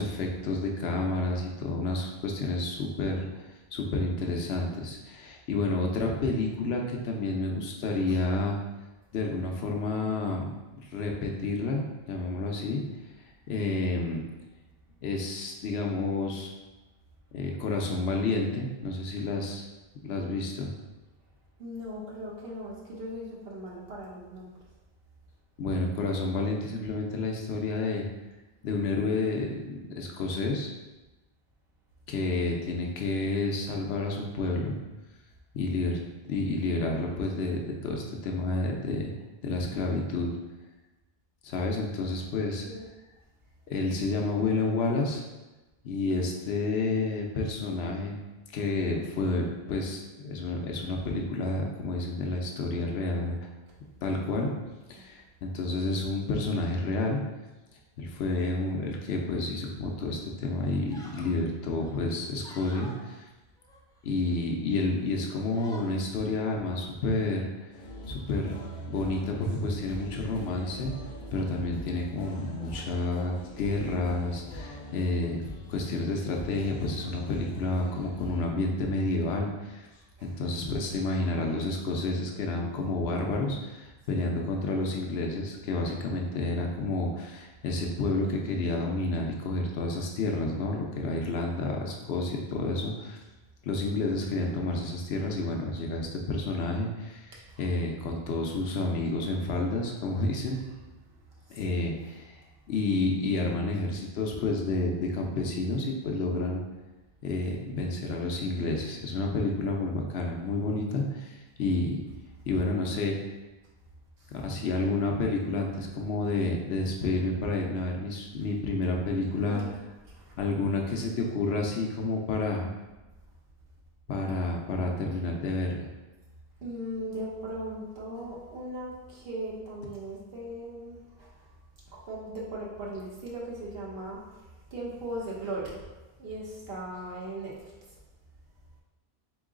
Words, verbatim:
efectos de cámaras y todas unas cuestiones súper, súper interesantes. Y bueno, otra película que también me gustaría de alguna forma repetirla, llamémoslo así, eh, es, digamos, eh, Corazón Valiente. No sé si las, las has visto. No, creo que no, es que yo soy súper mala para los nombres. Bueno, Corazón Valiente es simplemente la historia de, de un héroe escocés que tiene que salvar a su pueblo y, liber- y liberarlo pues de, de todo este tema de, de- de la esclavitud, ¿sabes? Entonces pues Sí. él se llama William Wallace y este personaje que fue pues es una, es una película como dicen de la historia real tal cual, entonces es un personaje real. Él fue un- el que pues hizo como todo este tema y libertó pues Escocia y, y, él- y es como una historia además súper súper bonita porque pues tiene mucho romance, pero también tiene como muchas guerras, eh, cuestiones de estrategia, pues es una película como con un ambiente medieval, entonces pues te imaginarás los escoceses que eran como bárbaros peleando contra los ingleses, que básicamente era como ese pueblo que quería dominar y coger todas esas tierras, ¿no? Lo que era Irlanda, Escocia y todo eso. Los ingleses querían tomarse esas tierras y bueno, llega este personaje eh, con todos sus amigos en faldas, como dicen, eh, y, y arman ejércitos pues de, de campesinos y pues logran eh, vencer a los ingleses. Es una película muy bacana, muy bonita y, y bueno, no sé, hacía alguna película antes como de, de despedirme para irme a ver mis- mi primera película, alguna que se te ocurra así como para, para, para terminar de ver. Mm, de pronto una que también es de, como de por, por el estilo que se llama Tiempos de Gloria y está en Netflix.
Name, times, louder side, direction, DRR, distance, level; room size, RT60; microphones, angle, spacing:
voice 1, 0.0-3.4 3.7-8.6 9.1-10.5 10.9-12.8 13.5-14.2 15.0-16.5 17.3-19.6 20.0-20.7 25.6-28.0 28.6-30.7 32.1-34.8 35.5-36.0 36.3-39.1 39.4-40.3 41.4-42.7 43.7-45.2 45.8-48.2 48.5-53.3 54.0-54.5 54.9-57.2 58.0-63.3 64.0-67.5 68.1-70.9 71.3-75.4 75.7-79.9 80.2-93.2 93.6-100.6 101.5-102.3 102.7-106.6 107.2-112.0 112.5-113.2 114.4-119.6 120.4-122.6 124.1-125.9, left 2 dB, 90° left, 1 dB, 0.9 m, -30 dB
voice 2, 7.8-8.2 21.6-24.5 42.3-42.9 54.2-54.7 54.9-55.0 80.2-80.3 84.2-84.4 97.6-97.7 100.5-100.8 101.5-101.8 119.4-119.8 120.1-120.3 126.6-131.3 131.9-134.4 134.7-135.8 136.2-137.7, right 1 dB, 70° right, -5 dB, 1.0 m, -39 dB
sound 1, 59.9-60.1 60.6-61.3 61.8-63.0 63.6-64.4 64.9-65.1 65.3-66.0, left 1 dB, 5° left, 0.4 m, -50 dB
sound 2, 67.7-78.4, equal, 60° left, 0.7 m, -42 dB
3.8 x 3.1 x 3.6 m, 1.1 s
omnidirectional pair, 1.0 m